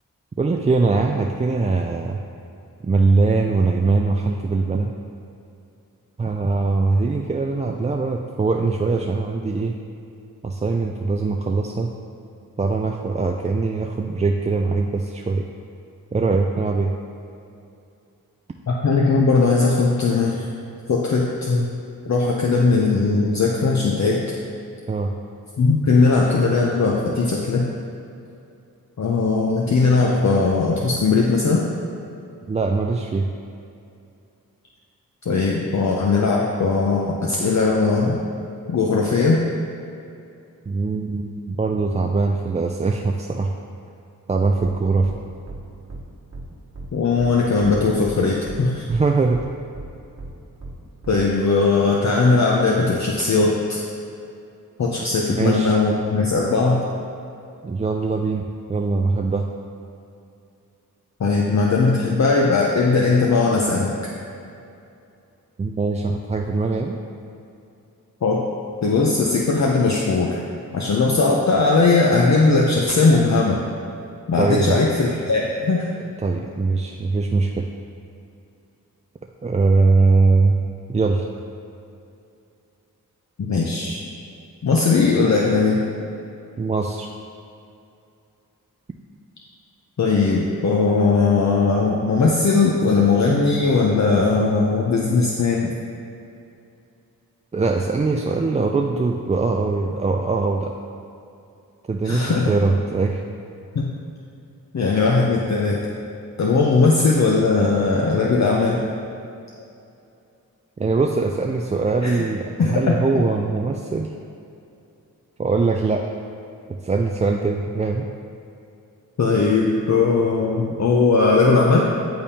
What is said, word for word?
بقول لك ايه، انا قاعد كده ملان وندمان وحالتي بالبلد. فهتيجي كده نلعب لعبة تفوقني شوية عشان أنا عندي ايه assignment ولازم اخلصها. تعالى ناخد آه، كأني اخد بريك كده معاك بس شوية. ايه رأيك نلعب ايه؟ أنا كمان برضه عايز أخد فترة راحة كده من المذاكرة عشان تعبت. اه. ممكن نلعب كده لعبة خفيفة كده. آه ما تيجي نلعب آه، أتوبيس كومبليت مثلا. لا ماليش فيه. طيب آه نلعب آه أسئلة جغرافية. مم، برضه تعبان في الأسئلة بصراحة. تعبان في الجغرافيا. وأنا كمان بتوه في الخريطة. طيب آه تعالى نلعب لعبة الشخصيات. نحط شخصية في ماشي، دماغنا ونسأل بعض. يلا بينا، يلا بحبها. طيب ما دام بتحبها يبقى ابدأ أنت بقى وأنا أسألك. ماشي، هحط حاجة في دماغي يعني. حط. بص بس يكون حد مشهور، عشان لو صعبت عليا هجيب لك شخصية مبهمة ما عدتش طيب. عليك في الحياة. طيب ماشي، مفيش مشكلة. آه... يلا. ماشي. مصري ولا أجنبي؟ مصر. طيب آه، ممثل ولا مغني ولا بيزنس مان؟ لا اسألني سؤال أرد بآه أو أو آه أو لأ. تدينيش اختيارات، أيوة. يعني واحد من التلاتة. طب هو ممثل ولا راجل أعمال؟ يعني بص، اسألني سؤال هل هو ممثل فأقول لك لأ، تسألني سؤال تاني، فاهم؟ طيب آه، هو رجل أعمال؟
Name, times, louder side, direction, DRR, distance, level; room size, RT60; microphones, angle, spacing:
voice 1, 0.4-2.2 2.8-4.9 6.2-9.7 10.4-11.9 12.6-15.4 16.1-16.9 24.9-25.1 32.5-33.3 40.7-43.5 44.3-45.1 48.9-49.4 55.3-55.8 57.6-58.4 58.7-59.5 65.6-67.0 74.4-74.8 76.2-77.7 79.4-80.6 80.9-81.2 86.6-87.1 97.5-100.7 101.9-103.2 110.8-114.1 115.4-116.1 116.8-118.1, right 3 dB, 20° right, 1 dB, 0.3 m, -21 dB
voice 2, 18.7-20.5 20.9-21.7 22.1-24.2 25.6-27.7 29.0-31.6 35.3-38.2 38.7-39.4 46.9-48.8 51.1-53.8 54.8-56.8 61.2-64.0 68.2-68.4 68.8-70.4 70.7-73.6 74.3-75.9 83.4-84.0 84.6-85.8 90.0-95.7 102.0-102.5 103.7-103.9 104.7-105.8 106.4-108.8 112.0-112.1 112.6-113.0 119.2-121.8, left 3 dB, 50° left, -2 dB, 0.7 m, -19 dB
sound 1, 44.6-44.7 45.0-45.2 45.5-45.6 45.9-46.0 46.3-46.4 46.7-46.9 47.2-47.3 47.6-48.2 48.5-48.6 48.9-49.0 49.3-49.4 49.7-49.9 50.2-50.3 50.6-50.7 51.0-51.3, right 2 dB, 40° right, 1.2 m, -35 dB
10.0 x 3.5 x 2.8 m, 2.6 s
cardioid pair, 40°, 37 cm